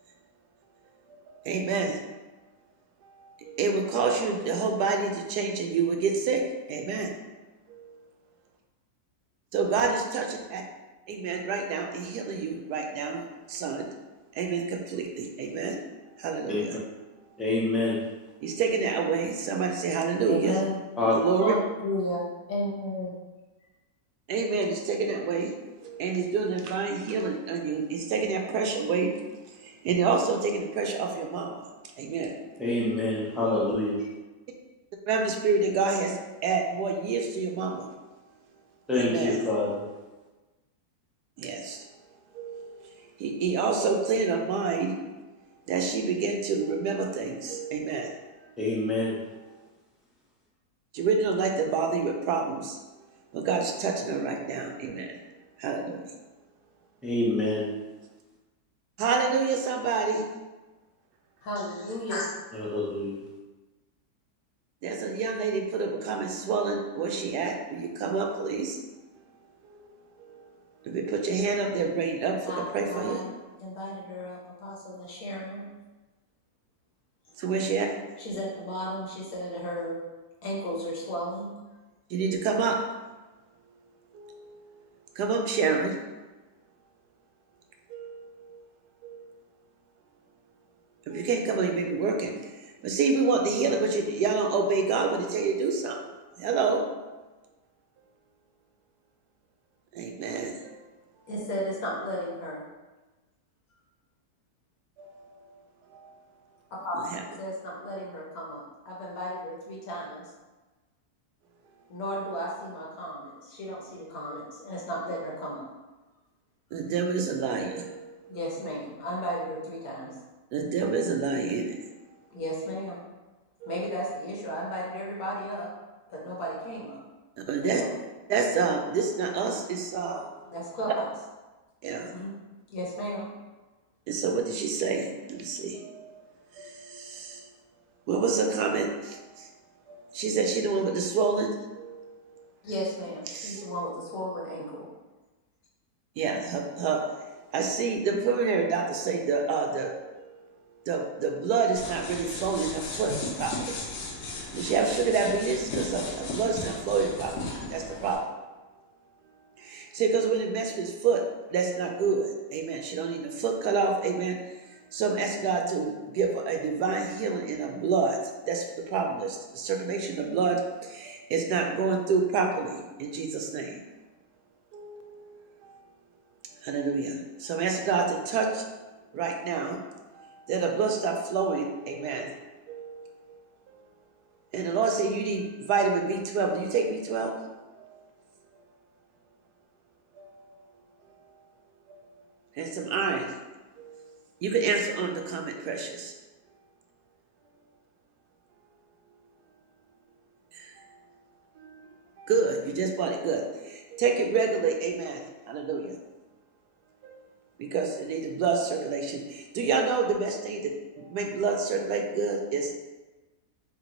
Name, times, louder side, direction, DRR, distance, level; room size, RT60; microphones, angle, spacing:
voice 1, 1.5-1.9 3.6-6.4 6.7-7.1 9.5-10.6 11.1-13.2 13.5-13.9 14.4-15.7 16.2-16.7 18.4-20.5 21.1-21.6 24.3-25.5 25.8-29.1 29.8-31.5 32.0-32.3 32.7-32.8 35.1-36.1 36.4-37.8 39.0-39.4 41.4-41.8 42.4-42.7 43.2-44.9 45.7-48.1 50.9-52.6 53.3-55.1 55.6-56.0 59.0-60.2 64.8-68.8 70.9-73.2 77.4-77.9 82.1-82.8 85.2-85.9 87.9-88.2 91.1-92.3 92.8-96.0 96.4-96.8 100.0-100.5 101.4-101.5 105.0-105.2 106.9-107.2 116.7-118.0 120.5-121.7 123.6-123.7 127.5-127.8 128.3-130.2 131.8-132.1 134.1-135.9 136.6-137.3 138.1-138.9 139.9-141.5 141.8-141.9 143.3-143.7 146.2-147.0 147.5-149.9 150.9-153.1 153.4-153.5 154.5-157.3 157.7-158.2 160.0-161.2 161.5-164.4 164.9-165.9 166.1-168.1 168.5-168.6 168.9-170.6 171.0-173.7 174.7-174.9 176.6-177.1 177.4-178.5 179.1-179.8 180.5-182.2 182.7-183.0 184.5-187.3 190.2-190.4 191.9-192.0 192.6-193.2 194.4-196.1 202.3-203.4 203.9-205.2 205.5-205.8 207.7-209.2 209.5-210.7 211.0-212.7, right 5 dB, 80° right, 3 dB, 1.1 m, -27 dB
voice 2, 17.4-18.0 21.0-21.1 32.6-34.1 38.9-39.9 48.6-49.2 57.0-57.7 62.5-63.2, left 2 dB, ahead, -6 dB, 0.5 m, -27 dB
voice 3, 20.3-20.8 21.4-22.2 22.5-23.2 61.4-62.3 72.5-72.6 72.9-75.7 78.2-80.0 80.4-81.5 101.3-102.6 106.7-107.0 107.4-110.2 111.9-115.7 118.3-120.1 122.3-123.0 123.7-125.7 126.1-127.0 127.6-127.9 130.5-131.1 132.0-132.3 132.7-133.3 142.6-144.8, equal, 65° left, -4 dB, 1.4 m, -34 dB
sound 1, 151.8-158.2, left 2 dB, 85° left, 1.3 m, -36 dB
3.3 x 3.0 x 3.8 m, 1.2 s
omnidirectional pair, 1.7 m